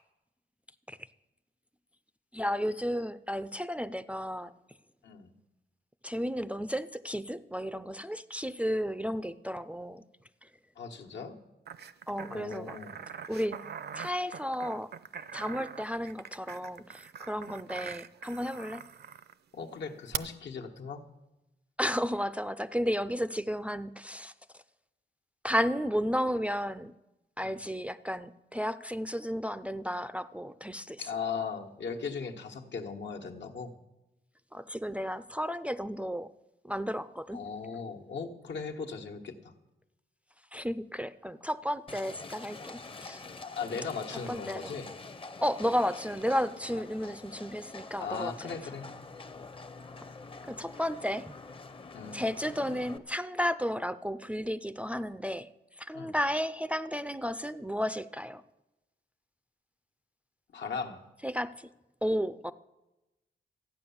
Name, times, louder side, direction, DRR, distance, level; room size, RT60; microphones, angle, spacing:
voice 1, 2.3-4.5 6.0-10.0 12.1-12.8 13.3-13.6 13.9-14.9 15.3-18.8 21.8-24.3 25.4-26.9 27.4-31.0 34.5-36.3 36.7-37.4 40.5-43.2 44.3-44.7 45.4-48.3 50.5-51.3 52.1-55.5 55.9-58.4 61.2-61.5 62.0-62.5, equal, 5° right, 12 dB, 0.4 m, -33 dB
voice 2, 10.8-11.4 12.3-12.9 17.8-17.9 19.5-21.0 27.4-27.6 31.0-33.7 37.3-39.5 43.4-44.9 46.7-46.8 48.0-48.9 51.9-52.2 55.9-56.1 60.5-61.0, left 5 dB, 80° left, 3 dB, 1.3 m, -38 dB
sound 1, 11.7-19.3 20.1-20.2, right 8 dB, 65° right, 0.6 m, -43 dB
Livestock farm animals working animals, 41.9-53.0, left 3 dB, 30° left, 0.7 m, -46 dB
14.0 x 9.2 x 7.1 m, 0.98 s
wide cardioid pair, 115°, 18 cm